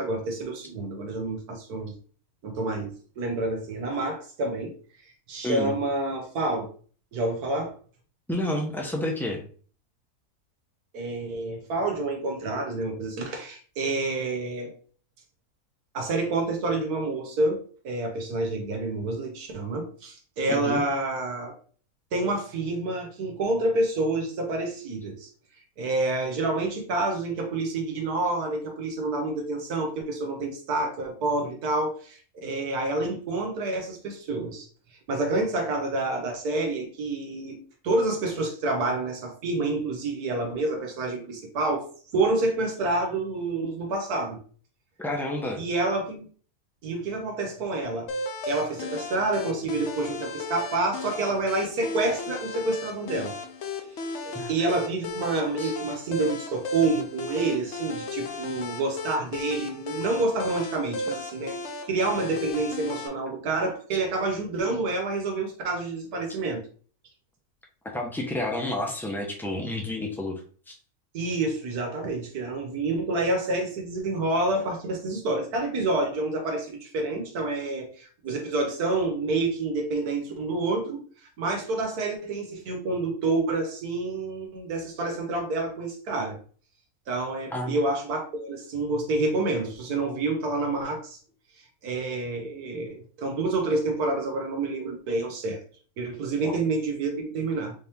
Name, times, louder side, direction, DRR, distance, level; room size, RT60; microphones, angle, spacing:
voice 1, 0.0-1.9 2.4-4.7 5.3-6.7 7.1-7.7 10.9-14.7 15.9-21.6 22.1-25.3 25.8-34.7 35.1-41.9 42.1-44.4 45.6-46.2 46.8-48.1 48.5-53.3 54.5-61.6 61.9-66.6 71.1-81.0 81.4-86.4 87.1-91.2 91.8-95.6 96.0-97.7, right 2 dB, 90° right, 3 dB, 1.5 m, -28 dB
voice 2, 5.4-5.7 8.3-9.4 20.5-20.8 45.0-45.6 54.3-54.5 55.6-55.7 67.9-70.4 70.7-70.8 87.5-87.8 96.4-96.6, left 1 dB, ahead, 0 dB, 0.5 m, -30 dB
sound 1, 48.1-63.1, left 2 dB, 60° left, 0.9 m, -35 dB
4.2 x 2.9 x 3.5 m, 0.43 s
omnidirectional pair, 1.6 m